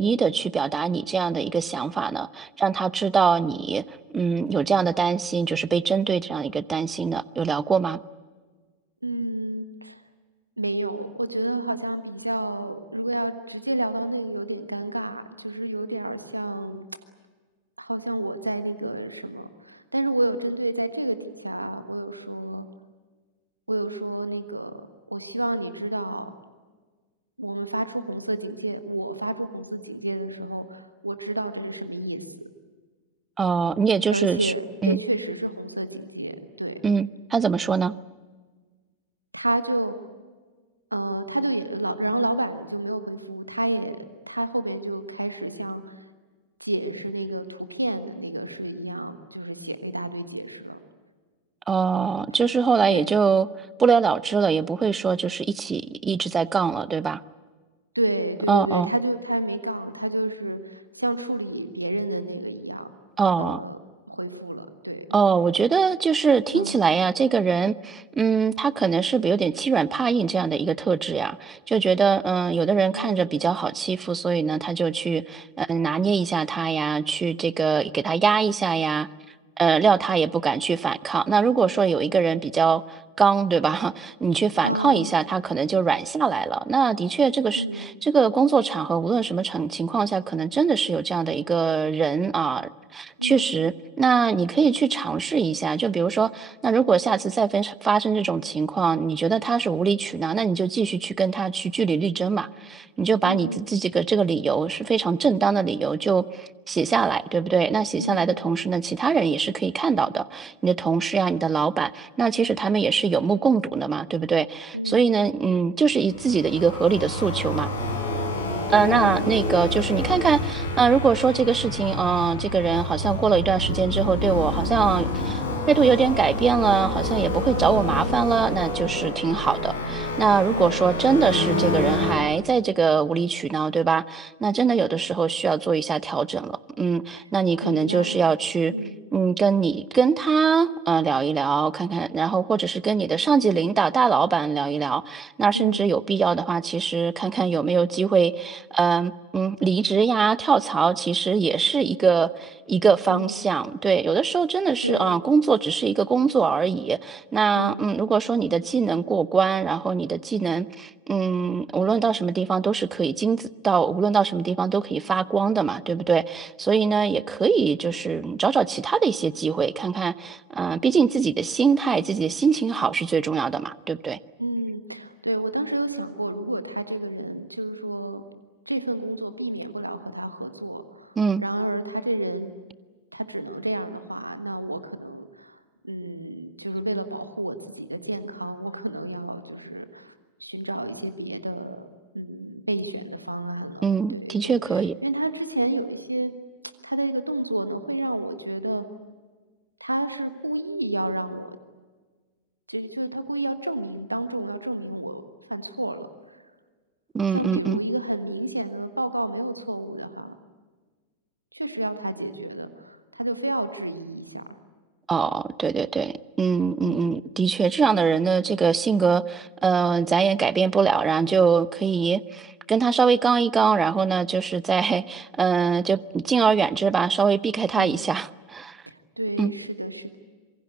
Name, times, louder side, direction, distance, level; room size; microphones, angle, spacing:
voice 1, 0.0-3.8 4.1-8.0 33.4-34.5 34.8-35.0 36.8-37.9 51.7-53.5 53.8-57.2 58.5-58.9 63.2-63.6 65.1-79.1 79.6-117.7 118.7-125.4 125.7-138.7 139.1-174.2 181.2-181.4 193.8-194.9 207.1-207.8 215.1-228.8 229.4-229.5, right 5 dB, 15° right, 0.8 m, -22 dB
voice 2, 9.0-10.0 10.6-16.9 17.8-22.7 23.7-24.7 25.1-26.3 27.4-32.3 34.1-36.8 39.3-39.9 40.9-44.0 44.3-46.0 46.6-50.8 52.9-53.1 57.9-62.9 63.2-63.8 64.1-65.0 66.5-66.8 72.9-73.2 84.6-85.1 87.6-87.9 93.2-93.5 103.2-103.6 108.0-108.5 114.7-115.1 118.9-119.4 130.5-130.8 137.6-138.2 138.7-139.0 145.5-145.8 153.1-153.4 154.8-155.2 157.5-157.9 174.4-178.2 178.7-182.5 183.1-185.6 185.8-190.1 190.4-191.9 192.1-193.8 194.1-194.6 195.0-196.3 196.8-198.8 199.8-201.5 202.7-205.2 205.5-206.1 207.3-210.3 211.5-214.4 216.8-217.1 227.8-228.0 228.9-230.2, right 1 dB, 85° right, 1.3 m, -29 dB
sound 1, 115.9-132.1, left 2 dB, 65° left, 6.6 m, -27 dB
26.5 x 23.5 x 8.1 m
figure-of-eight pair, 90°, 0 cm